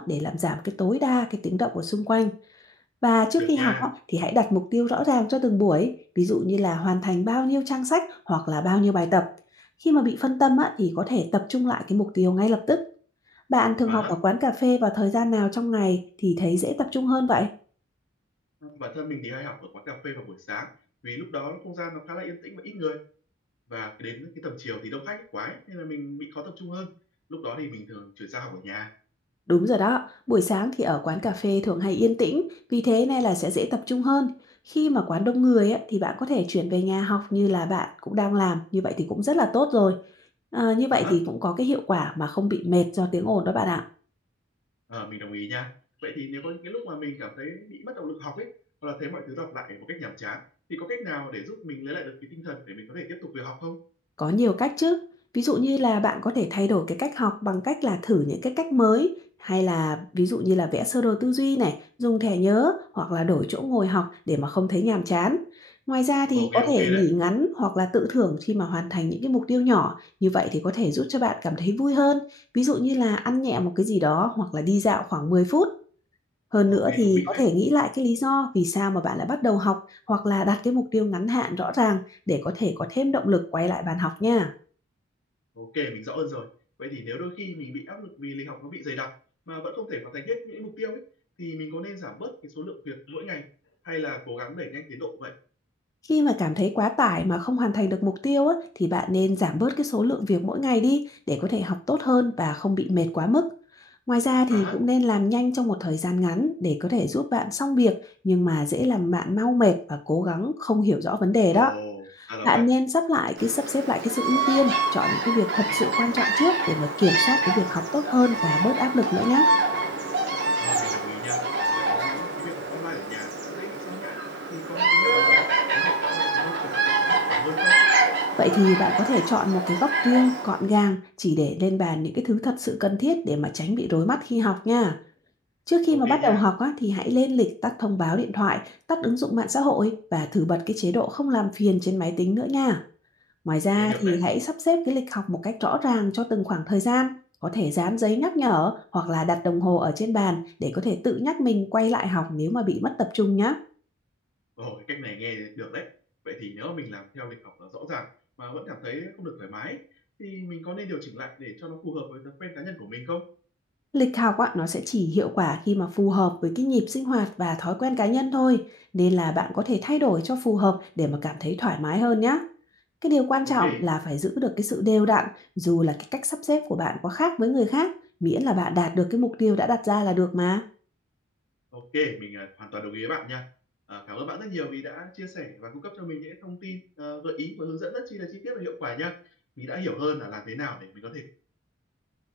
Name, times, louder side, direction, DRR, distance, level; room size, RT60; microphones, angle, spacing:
voice 1, 0.0-2.3 3.0-9.3 9.8-12.9 13.5-17.5 29.5-34.3 34.7-40.0 40.5-43.8 54.2-55.0 55.3-75.7 76.5-84.5 96.1-103.5 104.1-108.0 108.2-111.7 112.4-119.5 128.4-135.0 135.7-142.8 143.5-153.6 163.9-172.5 173.0-177.9 178.2-180.6, left 2 dB, 20° left, 8 dB, 0.3 m, -23 dB
voice 2, 3.4-3.8 13.9-14.1 18.6-20.7 21.0-23.0 23.7-26.9 27.3-28.9 40.9-41.1 44.9-45.7 46.0-48.5 48.8-50.4 50.7-53.8 66.3-67.1 76.7-77.4 85.6-86.4 86.8-89.1 89.5-91.0 91.4-93.4 93.8-95.3 104.5-104.8 111.5-112.6 120.6-121.4 121.7-124.2 124.5-127.7 135.9-136.4 143.7-144.2 154.6-155.8 156.2-158.0 158.4-159.8 160.2-163.2 173.4-173.8 181.7-183.4 183.9-189.1 189.6-191.3, left 3 dB, 85° left, 4 dB, 1.1 m, -34 dB
Bird vocalization bird call bird song, 113.4-130.6, right 2 dB, 60° right, 1.1 m, -24 dB
7.0 x 4.8 x 3.0 m, 0.41 s
head